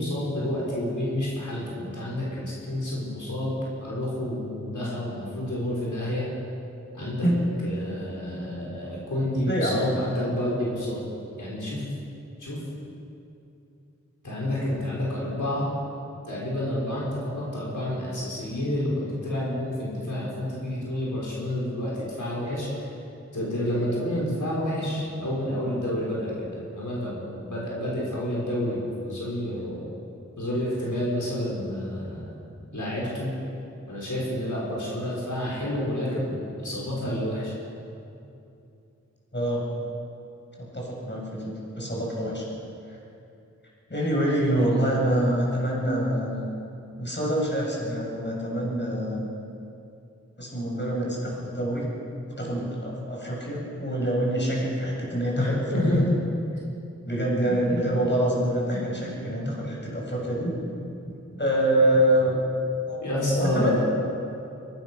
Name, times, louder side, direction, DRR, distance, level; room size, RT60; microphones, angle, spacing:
voice 1, 0.0-3.6 3.8-6.3 6.9-7.3 7.6-11.0 11.4-11.8 12.4-12.6 14.2-15.7 16.2-22.9 23.3-29.9 30.4-32.3 32.7-33.3 33.9-37.5 55.4-56.1 57.7-57.8 58.7-58.8 59.7-59.8 63.0-63.8, left 1 dB, 85° left, -6 dB, 6.3 m, -29 dB
voice 2, 9.5-9.9 39.3-39.7 40.6-42.4 42.9-43.0 43.9-46.5 47.0-49.3 50.4-51.8 52.4-56.1 57.0-60.5 61.4-62.4 62.9-63.0 63.4-63.8, right 1 dB, 40° left, -3 dB, 7.2 m, -26 dB
23.5 x 19.0 x 6.6 m, 2.7 s
wide cardioid pair, 45°, 30 cm